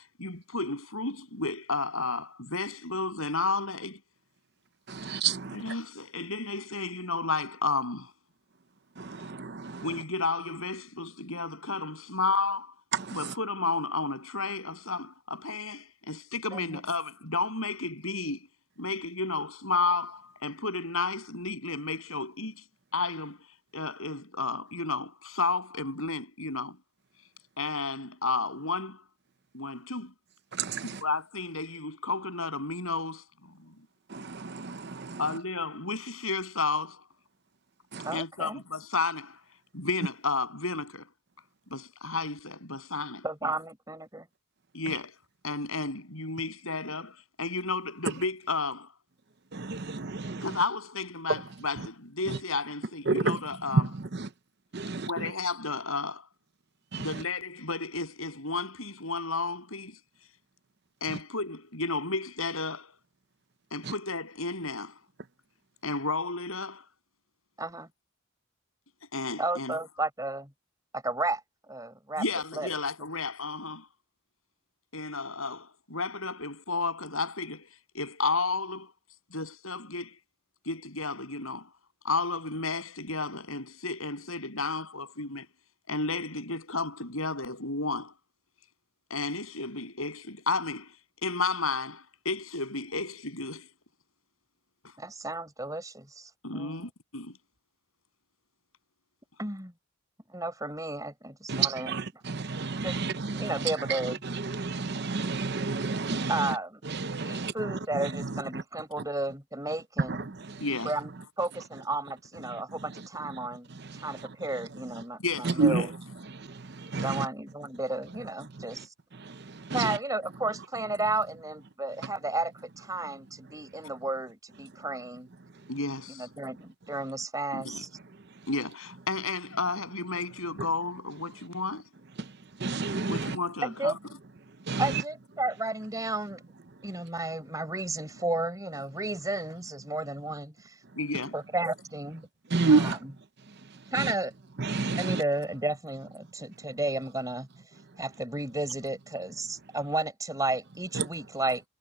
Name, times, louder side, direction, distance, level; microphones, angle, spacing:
voice 1, 0.0-4.0 5.5-8.1 9.8-12.7 13.1-18.5 18.8-22.6 22.9-23.4 23.7-26.8 27.6-29.0 29.5-30.1 30.8-33.7 35.2-37.0 38.1-39.4 39.7-41.1 41.7-43.5 44.7-45.2 45.4-48.9 50.4-54.0 55.0-56.3 57.0-60.0 61.0-63.0 63.7-65.0 65.8-66.9 69.1-69.8 72.2-73.8 74.9-77.7 77.9-78.9 79.3-80.1 80.6-81.7 82.0-85.5 85.9-88.1 89.1-90.9 91.2-93.7 96.4-97.4 110.6-110.9 115.2-115.9 125.7-126.3 127.5-127.8 128.5-131.8 133.1-134.0 141.0-141.4 142.8-142.9, left 3 dB, 85° left, 8.0 m, -32 dB
voice 2, 5.1-5.4 30.6-30.7 49.7-50.4 53.1-53.3 54.7-55.0 101.5-102.0 102.3-103.1 103.4-103.5 104.6-106.3 107.0-107.5 115.6-115.7 116.9-117.1 132.6-133.2 134.7-134.8 142.5-142.9 144.7-145.1, right 4 dB, 50° right, 0.8 m, -27 dB
voice 3, 38.0-38.6 43.2-44.3 67.6-67.9 69.4-70.5 70.9-71.4 71.7-72.2 72.5-72.7 95.0-96.8 99.4-99.7 100.3-102.0 102.8-102.9 103.3-104.2 106.3-106.8 107.2-110.3 110.8-111.1 111.4-115.9 117.0-118.9 119.7-125.3 126.1-127.9 133.6-133.9 134.8-136.4 136.8-140.5 141.3-142.2 142.7-143.1 143.9-144.3 145.0-147.5 148.0-151.6, right 2 dB, 15° right, 6.8 m, -33 dB
head